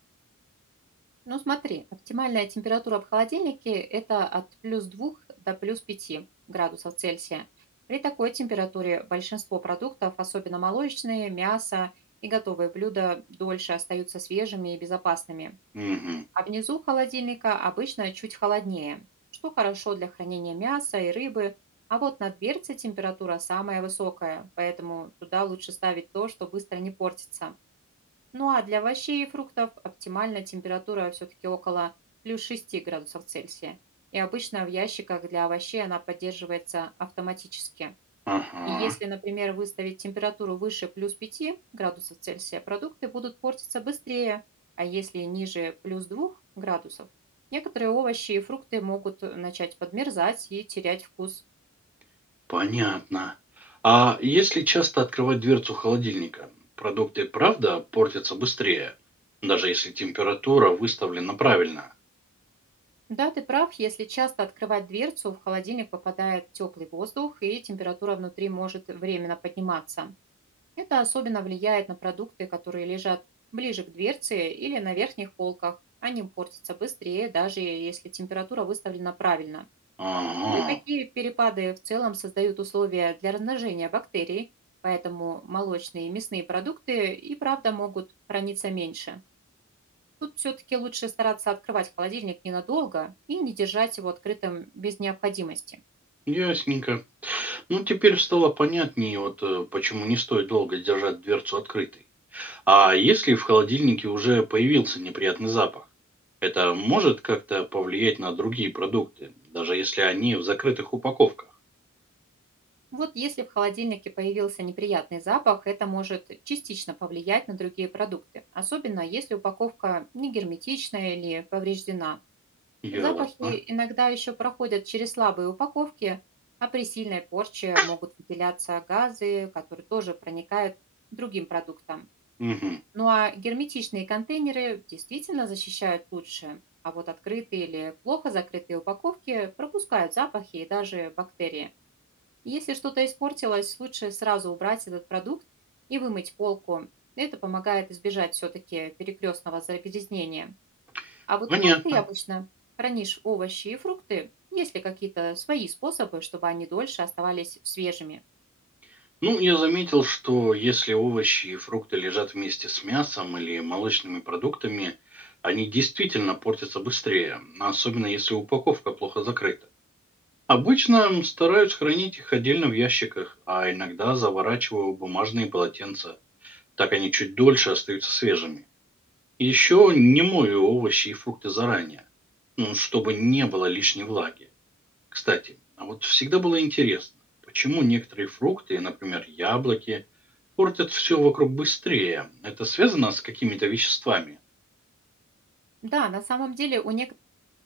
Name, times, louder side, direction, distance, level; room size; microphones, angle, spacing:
voice 1, 1.3-5.1 5.5-7.4 7.9-11.9 12.2-15.6 16.4-19.0 19.4-21.5 21.9-27.1 27.4-27.5 28.3-29.7 30.0-31.9 32.2-33.8 34.1-37.9 38.7-44.4 44.8-47.0 47.5-51.4 63.1-70.1 70.8-73.2 73.5-75.8 76.0-79.6 80.5-84.5 84.8-88.0 88.3-89.2 90.2-95.8 112.9-116.2 116.5-118.2 118.5-122.2 122.9-126.2 126.6-128.0 128.3-129.6 129.9-130.7 131.2-132.1 132.9-136.6 136.8-141.7 142.5-145.4 145.9-146.9 147.2-150.5 151.3-152.5 152.8-158.2 195.9-197.1, right 6 dB, 45° right, 0.4 m, -29 dB
voice 2, 15.7-16.2 38.3-38.9 52.5-53.3 53.6-56.5 56.8-58.9 59.4-61.9 80.0-80.8 96.3-101.9 102.3-105.8 106.4-111.3 122.8-123.5 127.8-127.9 132.4-132.8 150.9-151.1 151.5-152.0 159.2-169.5 170.5-176.1 176.4-178.6 179.4-182.0 182.6-184.3 185.2-187.1 187.5-190.0 190.6-194.3, right 2 dB, 10° right, 0.7 m, -24 dB
4.6 x 3.0 x 3.1 m
head